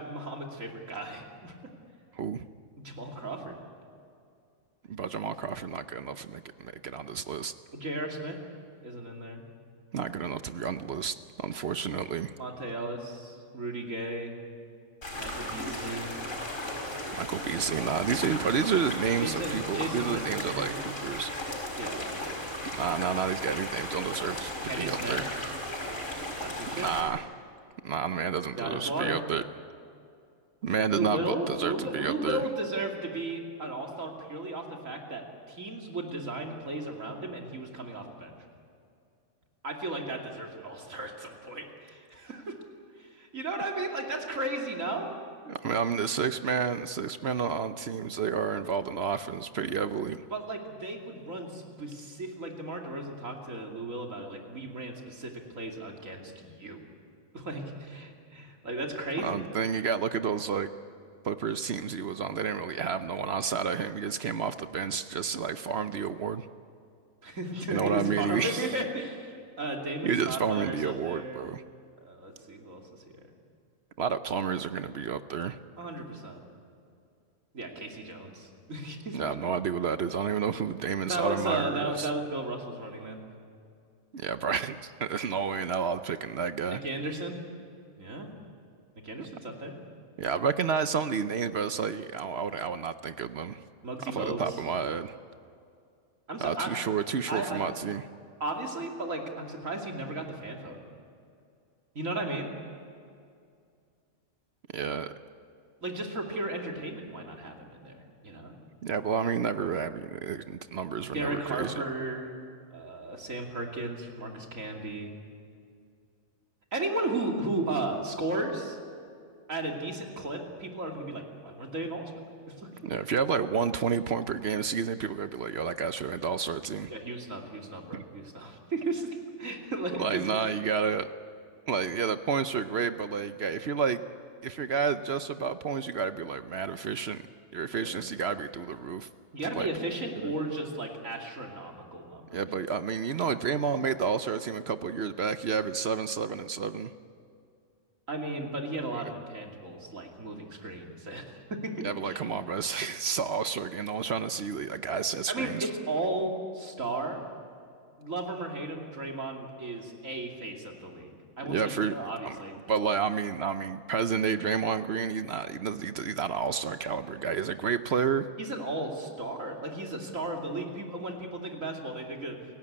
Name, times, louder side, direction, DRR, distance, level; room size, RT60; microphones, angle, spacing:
voice 1, 0.0-1.6 2.8-3.6 7.7-8.4 8.8-9.4 12.4-14.4 15.2-16.1 19.2-20.7 21.8-22.0 24.6-25.2 26.4-26.9 28.6-29.2 30.9-38.3 39.6-42.5 43.0-45.1 50.3-56.8 57.3-59.6 67.2-71.4 72.0-72.8 75.7-76.4 77.5-79.2 81.1-83.2 86.7-87.4 88.0-88.3 89.0-89.7 93.8-94.6 96.3-96.8 97.3-97.6 98.4-100.8 101.9-102.6 105.8-108.6 111.1-112.3 112.7-115.1 116.7-118.8 119.5-122.1 122.5-122.7 126.9-130.3 137.8-138.0 139.3-142.4 148.1-151.7 152.0-152.3 155.3-157.3 158.0-162.6 168.4-172.4, right 2 dB, 75° right, 1 dB, 3.1 m, -35 dB
voice 2, 4.9-7.5 9.9-12.3 17.2-21.3 22.8-25.3 26.8-27.2 27.8-29.4 30.6-32.4 45.5-50.2 59.2-60.7 61.2-66.5 67.7-68.7 70.0-71.6 74.0-75.6 79.1-82.1 84.1-86.8 90.2-93.6 94.1-95.1 96.4-98.0 104.7-105.1 108.8-111.8 122.8-126.9 127.9-128.0 130.0-131.1 131.7-134.0 134.4-137.2 137.5-139.1 139.5-139.7 140.2-140.3 142.3-146.9 151.8-155.6 161.4-161.9 162.3-162.4 162.7-168.3, right 6 dB, 60° right, 11 dB, 0.9 m, -30 dB
sound 1, 15.0-27.0, left 1 dB, 85° left, 5.7 m, -36 dB
29.0 x 16.5 x 8.7 m, 2.3 s
omnidirectional pair, 1.4 m